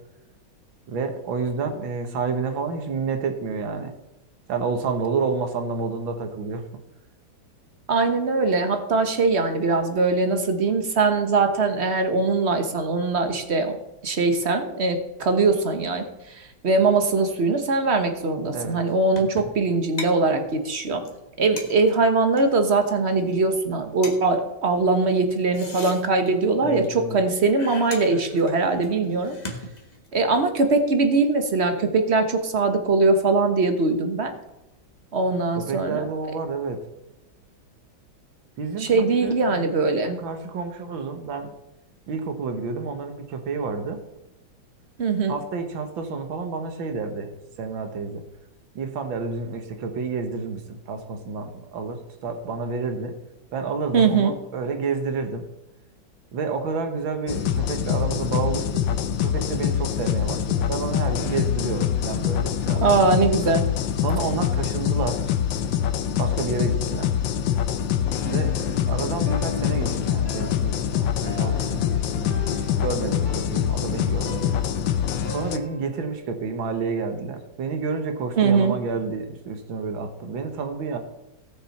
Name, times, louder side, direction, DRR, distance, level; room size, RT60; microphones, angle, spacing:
voice 1, 0.9-3.9 4.5-6.6 18.5-18.8 26.6-27.2 35.6-36.8 38.6-39.8 40.1-41.5 42.1-44.0 45.3-47.3 47.6-48.2 48.8-53.2 53.5-55.5 56.3-62.9 64.0-65.2 66.2-67.1 68.3-74.5 75.3-81.0, right 4 dB, 75° right, 6 dB, 2.0 m, -30 dB
voice 2, 7.9-16.0 16.6-21.0 21.4-29.4 30.1-34.3 35.1-36.1 38.8-40.1 45.0-45.4 53.9-54.3 62.8-63.7 78.4-78.8, right 3 dB, 40° right, 6 dB, 1.2 m, -21 dB
Eating slurping borscht soup at the festival, 19.1-19.7 20.0-20.1 20.4-20.5 20.8-20.9 21.0-21.2 21.6-22.5 23.1-23.3 23.6-23.7 24.0-24.2 25.3-26.6 26.8-27.3 27.6-30.2, left 1 dB, 25° left, 1.4 m, -38 dB
sound 1, 57.3-75.6, left 9 dB, 75° left, 1.4 m, -25 dB
Piano, 68.2-76.1, left 1 dB, 10° right, 2.4 m, -40 dB
18.0 x 6.4 x 4.2 m, 0.93 s
omnidirectional pair, 2.2 m